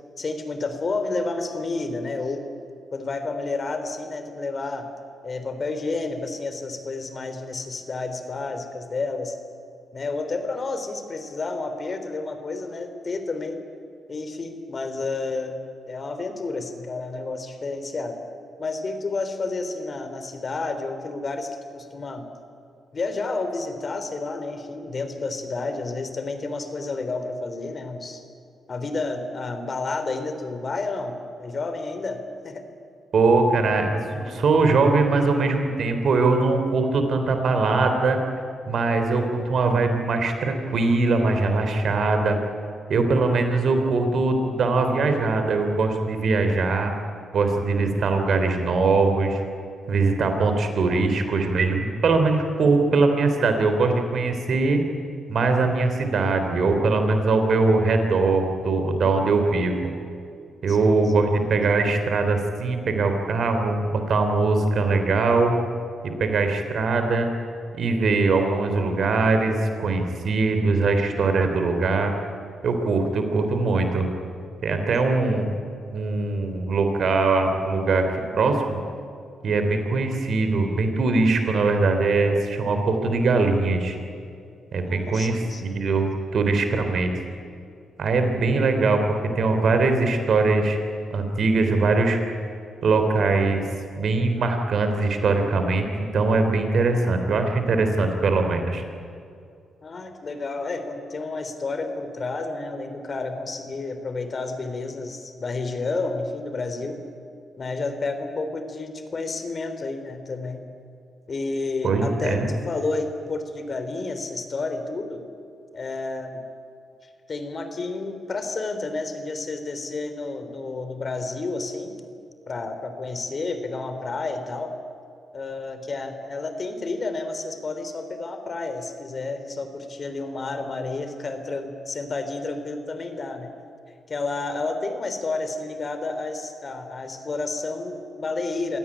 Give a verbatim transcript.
sente muita fome, levar mais comida, né? Ou quando vai com a mulherada, assim, né? Tem que levar é, papel higiênico, assim, essas coisas mais de necessidades básicas delas, né? Ou até para nós, assim, se precisar um aperto, ler uma coisa, né? Ter também, enfim. Mas uh, é uma aventura, assim, cara, é um negócio diferenciado. Mas o que, que tu gosta de fazer, assim, na, na cidade, ou que lugares que tu costuma viajar ou visitar, sei lá, né? Enfim, dentro da cidade, às vezes também tem umas coisas legais para fazer, né? Uns... A vida, a balada ainda, tu vai ou não? É jovem ainda? Pô, cara, sou jovem, mas ao mesmo tempo eu não curto tanta balada, mas eu curto uma vibe mais tranquila, mais relaxada. Eu, pelo menos, eu curto dar uma viajada. Eu gosto de viajar, gosto de visitar lugares novos, visitar pontos turísticos mesmo, pelo menos por, pela minha cidade. Eu gosto de conhecer mais a minha cidade, ou pelo menos ao meu redor, do, da onde eu vivo. Eu gosto de pegar a estrada assim, pegar o carro, botar uma música legal e pegar a estrada e ver alguns lugares conhecidos, a história do lugar. Eu curto, eu curto muito. Tem até um, um local, um lugar aqui próximo e é bem conhecido, bem turístico na verdade, é, se chama Porto de Galinhas. É bem conhecido turisticamente. Aí é bem legal porque tem várias histórias antigas, vários locais bem marcantes historicamente. Então é bem interessante. Eu acho interessante, pelo menos. Ah, que legal. É, quando tem uma história por trás, né? Além do cara conseguir aproveitar as belezas da região, enfim, do Brasil, né? Já pega um pouco de, de conhecimento aí, né? Também. E pois até é. Tu falou aí do Porto de Galinhas, essa história e tudo, é, tem uma aqui em Praia Santa, né? Se um dia vocês descerem no, no, no Brasil, assim, para conhecer, pegar uma praia e tal, uh, que é, ela tem trilha, né? Mas vocês podem só pegar uma praia, se quiser só curtir ali o mar, uma areia, ficar tra- sentadinho, tranquilo, também dá, né? Que ela, ela tem uma história, assim, ligada à, à, à exploração baleeira,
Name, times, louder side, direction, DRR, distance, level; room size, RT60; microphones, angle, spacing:
voice 1, 0.2-2.4 2.9-4.9 5.2-9.4 9.9-13.6 14.1-15.6 15.9-18.2 18.6-22.3 22.9-28.2 28.7-32.6 59.1-59.3 60.7-61.0 73.0-73.3 74.9-75.0 84.8-85.7 99.8-107.0 107.6-110.6 111.3-115.2 115.7-116.4 117.3-122.0 122.5-124.8 125.3-133.5 134.1-138.8, left 3 dB, 45° left, 8 dB, 3.5 m, -30 dB
voice 2, 33.1-38.2 38.7-42.4 42.9-46.9 47.3-49.4 49.9-54.8 55.3-59.7 60.6-65.5 66.2-67.3 67.7-72.1 72.6-74.1 74.6-75.5 75.9-78.0 78.3-78.8 79.4-84.0 84.7-87.1 88.0-90.8 91.1-92.2 92.8-93.7 94.0-95.8 96.1-98.8 111.8-112.5, right 3 dB, 60° right, 6 dB, 3.7 m, -21 dB
26.0 x 17.0 x 10.0 m, 2.4 s
hypercardioid pair, 40°, 0 cm